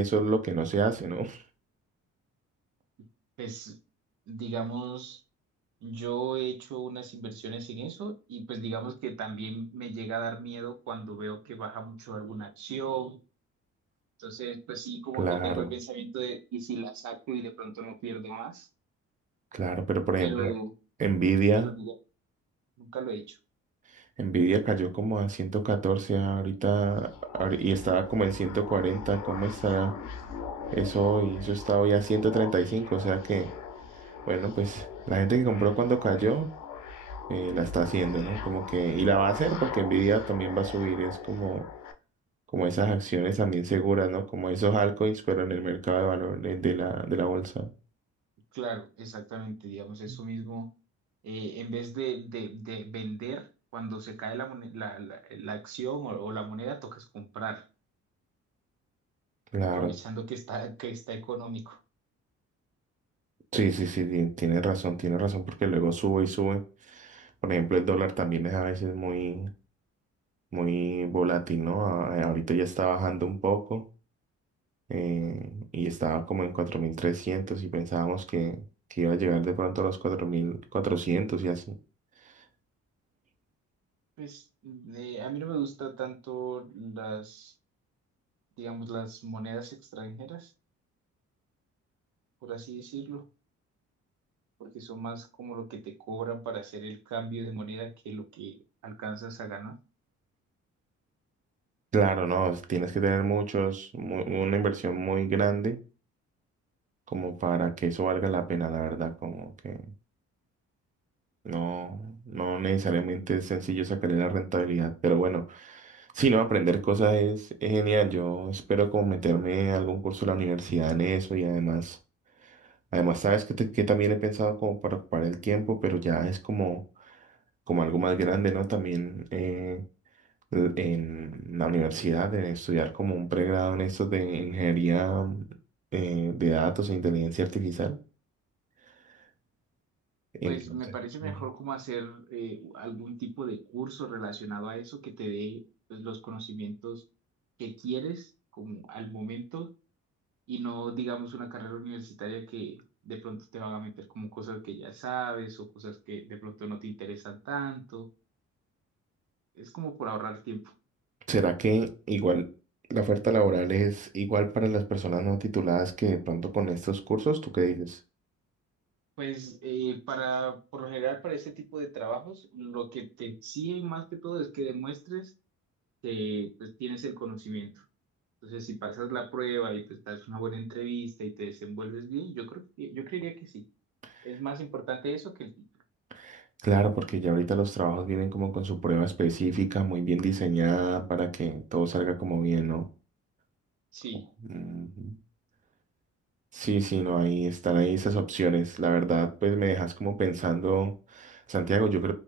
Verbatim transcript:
Eso es lo que no se hace, ¿no? Pues, digamos, yo he hecho unas inversiones en eso y pues digamos que también me llega a dar miedo cuando veo que baja mucho alguna acción. Entonces, pues sí, como que tengo el Claro, pensamiento de, ¿y si la saco y de pronto no pierdo más? claro, pero por ejemplo, Pero, pero Nvidia, diga, nunca lo he hecho. Nvidia cayó como a ciento catorce ahorita ahori- y estaba como en ciento cuarenta. ¿Cómo está eso hoy? Eso está hoy a ciento treinta y cinco, o sea que, bueno, pues la gente que compró cuando cayó eh, la está haciendo, ¿no? Como que, y la va a hacer porque Nvidia también va a subir, es como, como esas acciones también seguras, ¿no? Como esos altcoins, pero en el mercado de valores de la, de la bolsa. Claro, exactamente, digamos, eso mismo, eh, en vez de, de- de vender, cuando se cae la, mone- la, la- la acción o, o la moneda, tocas comprar, Claro, aprovechando que está, que está económico. sí, sí, sí, ti- tienes razón, tienes razón, porque luego sube y sube. Por ejemplo, el dólar también es a veces muy, muy volátil, ¿no? A- ahorita ya está bajando un poco eh, y estaba como en cuatro mil trescientos y pensábamos que, que iba a llegar de pronto a los cuatro mil cuatrocientos y así. Pues eh, a mí no me gusta tanto las, digamos, las monedas extranjeras, por así decirlo, porque son más como lo que te cobran para hacer el cambio de moneda que lo que alcanzas a ganar. Claro, no, tienes que tener muchos, mu- una inversión muy grande como para que eso valga la pena, la verdad, como que no, no necesariamente es sencillo sacarle la rentabilidad, pero bueno, si no, aprender cosas es, es genial. Yo espero como meterme a algún curso de la universidad en eso y además, además sabes que, te- que también he pensado como para ocupar el tiempo, pero ya es como, como algo más grande, ¿no? También eh, en la universidad de estudiar como un pregrado en esto de ingeniería eh, de datos e inteligencia artificial. Pues me Entonces, parece mejor como hacer eh, algún tipo de curso relacionado a eso que te dé pues, los conocimientos que quieres como al momento y no digamos una carrera universitaria que de pronto te van a meter como cosas que ya sabes o cosas que de pronto no te interesan tanto. Es como por ahorrar tiempo. ¿será que igual la oferta laboral es igual para las personas no tituladas que de pronto con estos cursos? ¿Tú qué dices? Pues eh, para, por lo general para este tipo de trabajos, lo que te exigen más que todo es que demuestres que pues, tienes el conocimiento. Entonces, si pasas la prueba y pues das una buena entrevista y te desenvuelves bien, yo creo que, yo creería que sí. Es más importante eso que el título. Claro, porque ya ahorita los trabajos vienen como con su prueba específica, muy bien diseñada para que todo salga como bien, ¿no? Sí, Mm, sí, sí, no, ahí están ahí esas opciones. La verdad, pues me dejas como pensando, Santiago, yo creo,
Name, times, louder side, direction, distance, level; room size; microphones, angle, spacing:
voice 1, 0.0-1.4 15.2-15.7 19.5-20.5 21.0-21.7 23.9-29.9 30.7-33.5 34.3-36.5 37.3-41.7 42.5-47.7 50.1-50.2 59.5-59.9 63.5-66.6 66.9-69.5 70.5-73.8 74.9-78.6 78.9-81.7 101.9-105.8 107.1-109.8 111.4-122.0 122.5-122.6 122.9-127.2 127.7-129.8 130.5-135.4 135.9-138.0 140.4-140.6 141.2-141.3 161.3-162.5 162.9-168.0 184.0-184.2 186.1-192.8 194.5-195.2 196.5-202.1, right 5 dB, 25° right, 0.5 m, -27 dB
voice 2, 3.4-3.8 4.3-5.2 5.8-13.2 14.2-18.7 20.2-20.7 21.6-21.9 22.8-23.4 48.5-50.7 51.2-53.5 53.7-57.6 59.7-61.8 84.2-87.5 88.6-90.5 92.4-93.2 94.6-98.6 98.8-99.7 140.4-145.6 145.9-147.0 147.6-148.3 148.6-149.7 150.5-158.1 159.6-160.6 169.2-175.3 176.0-177.8 178.4-183.6 184.2-185.5 193.9-194.2, right 6 dB, 70° right, 0.7 m, -36 dB
sound 1, 26.6-41.9, left 7 dB, 90° left, 0.6 m, -40 dB
3.0 x 2.6 x 3.2 m
cardioid pair, 90°, 30 cm